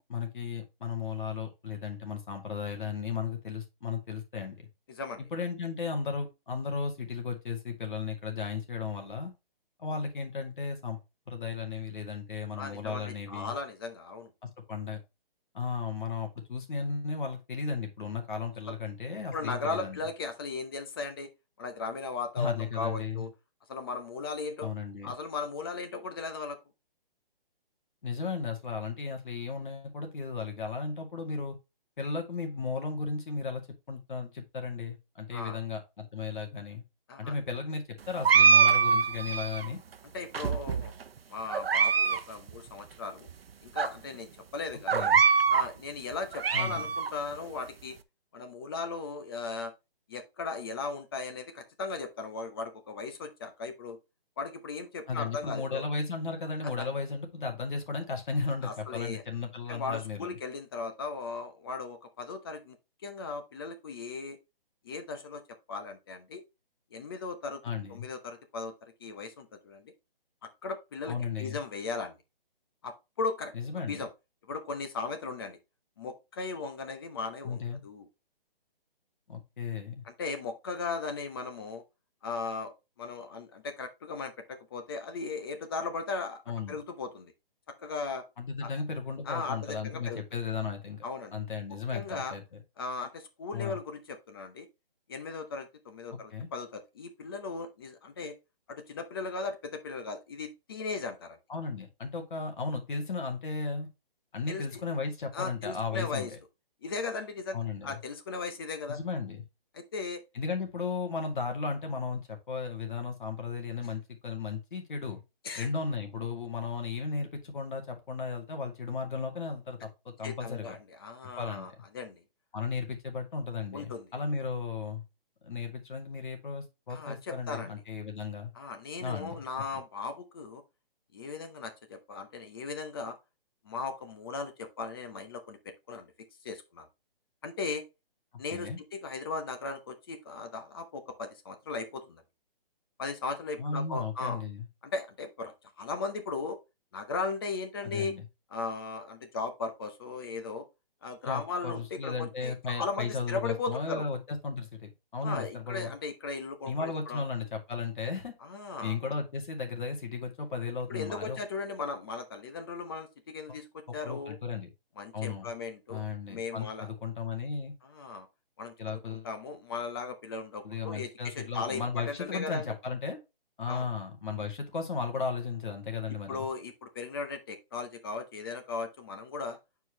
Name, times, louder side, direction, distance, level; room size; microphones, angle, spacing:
voice 1, 0.0-4.7 5.3-9.3 9.8-11.0 11.3-13.5 14.7-15.0 15.5-20.0 22.4-23.3 24.6-25.1 28.0-31.5 32.0-33.6 33.9-36.8 37.2-39.8 44.9-45.2 46.5-46.9 55.1-60.4 67.6-68.1 71.1-71.6 73.5-74.0 77.4-77.8 79.3-80.0 86.5-86.8 88.4-91.0 91.3-92.4 93.5-93.8 96.1-96.5 101.5-103.9 104.3-106.3 107.5-107.9 108.9-109.4 110.3-115.2 115.6-120.8 121.4-121.7 122.5-125.0 125.4-128.5 129.0-129.4 129.7-129.8 138.5-138.8 143.6-144.7 147.8-148.2 151.2-155.9 156.7-158.3 158.8-161.4 164.0-164.7 165.1-165.5 165.9-167.7 168.8-169.3 170.6-173.2 173.6-176.4, left 5 dB, 55° left, 2.3 m, -35 dB
voice 2, 4.9-5.2 12.5-14.3 19.3-21.3 21.6-23.3 23.7-24.7 25.0-26.6 35.3-35.6 37.1-37.3 40.1-40.9 41.3-43.3 43.6-45.1 45.5-47.9 48.3-49.7 50.1-54.0 54.4-55.8 56.8-56.9 58.6-59.2 59.7-62.8 63.0-64.4 64.8-65.4 65.7-66.4 66.9-67.6 67.9-68.7 69.0-69.9 70.6-72.2 72.8-74.1 74.5-75.6 76.0-78.1 80.0-81.8 82.2-82.7 83.0-84.3 84.7-86.4 86.7-87.3 87.8-88.2 88.6-88.7 89.3-90.2 91.0-91.4 91.9-92.3 92.8-94.7 95.1-98.4 98.7-101.4 104.5-104.6 105.3-106.3 106.8-109.0 109.7-110.2 115.4-115.7 120.2-122.2 123.7-124.1 126.9-127.7 128.5-130.6 131.1-133.2 133.6-136.1 136.4-136.9 137.4-137.8 138.4-142.2 143.0-144.4 144.8-146.6 146.9-148.1 148.5-150.6 151.0-154.0 155.2-157.2 158.4-158.9 160.9-164.4 165.0-166.9 167.8-168.3 168.6-172.7 173.7-173.9 176.1-179.6, left 4 dB, 25° left, 0.8 m, -37 dB
sound 1, 38.2-39.7 40.3-41.0 41.5-42.2 42.5-42.6 43.3-43.4 43.8-43.9 44.9-45.7 46.1-47.1, right 6 dB, 75° right, 0.9 m, -23 dB
8.1 x 4.7 x 3.1 m
hypercardioid pair, 165°, 30 cm